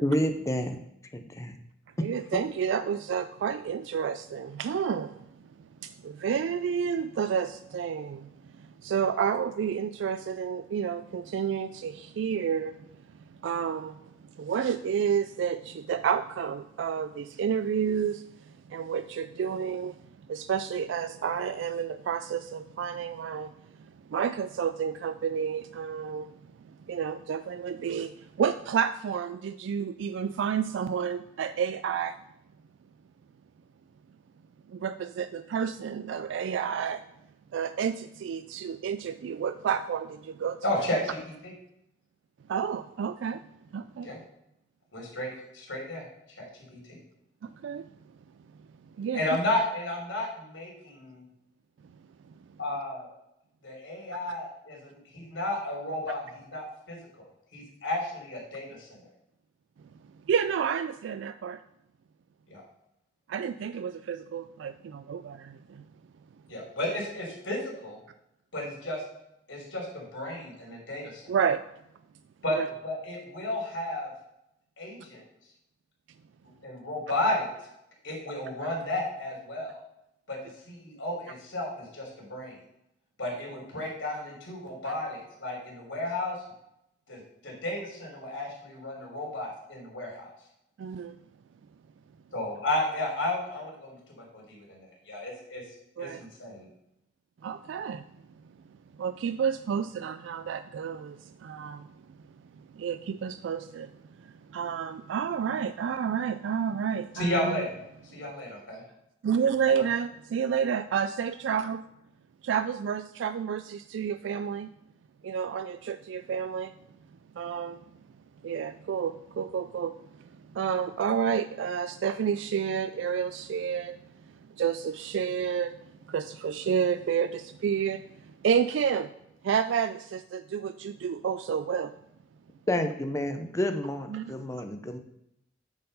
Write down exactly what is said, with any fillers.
Read that. Read that. Yeah, thank you. That was uh, quite interesting. Hmm. Very interesting. So I would be interested in, you know, continuing to hear um, what it is that you, the outcome of these interviews and what you're doing, especially as I am in the process of planning my my consulting company. Um, you know, definitely would be. What platform did you even find someone, an A I represent the person, the A I uh, entity to interview? What platform did you go to? Oh, ChatGPT. Oh, okay, okay. Yeah, went straight, straight there, ChatGPT. Okay. Yeah. And I'm not, and I'm not making uh, the A I is a, he's not a robot. He's not physical. He's actually a data center. Yeah, no, I understand that part. Yeah. I didn't think it was a physical, like, you know, robot or anything. Yeah, but it's, it's physical, but it's just it's just the brain and the data center. Right. But but it will have agents and robotics. It will run that as well. But the C E O itself is just the brain. But it would break down into robotics, like in the warehouse. The the data center will actually run the robots in the warehouse. Mm-hmm. So I yeah I I want to go too much more deeper than that. Yeah, it's it's right. It's insane. Okay. Well, keep us posted on how that goes. Um, yeah, keep us posted. Um, all right, all right, all right. See y'all um, later. See y'all later, okay? See you later. See you later. Uh, safe travel, travels mercy, travel mercies to your family. You know, on your trip to your family. Um, yeah, cool, cool, cool, cool. Um, all right. Uh, Stephanie shared, Ariel shared, Joseph shared, Christopher shared, Bear disappeared, and Kim, have at it, sister. Do what you do oh so well. Thank you, ma'am. Good morning. Good morning. Good morning.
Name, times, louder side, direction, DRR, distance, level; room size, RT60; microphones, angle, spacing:
voice 1, 0.0-0.8 1.1-1.5 2.3-2.4 132.7-135.0, equal, 15° left, 6 dB, 0.7 m, -29 dB
voice 2, 2.0-5.2 5.8-8.3 8.8-12.8 13.4-13.9 14.4-18.2 18.7-19.9 20.3-23.5 24.1-26.3 26.9-32.2 34.7-37.0 37.5-40.6 42.5-43.4 43.7-44.1 47.6-47.8 49.0-49.2 60.3-61.6 63.3-65.8 71.3-71.6 72.6-72.7 90.8-91.2 96.0-96.2 97.4-98.0 99.0-101.9 102.8-103.9 104.5-107.6 109.2-111.8 112.4-114.7 115.2-116.7 117.4-117.8 118.4-119.9 120.5-124.0 124.6-125.8 126.1-128.0 128.4-129.1 129.4-131.9 134.1-134.3, right 7 dB, 75° right, 12 dB, 0.3 m, -30 dB
voice 3, 40.6-41.5 44.0-44.2 44.9-46.0 46.4-47.0 49.1-51.2 52.6-53.1 53.6-57.0 57.5-59.0 62.5-62.6 66.5-68.0 68.5-69.0 69.5-71.3 72.4-74.1 74.8-75.2 76.6-77.5 78.0-79.8 80.3-80.4 80.7-82.6 83.2-86.4 87.1-90.3 92.3-95.6 96.0-96.7 107.1-107.7 108.1-108.8 109.8-109.9, left 1 dB, 85° left, -1 dB, 3.5 m, -33 dB
9.3 x 4.5 x 5.3 m, 0.81 s
head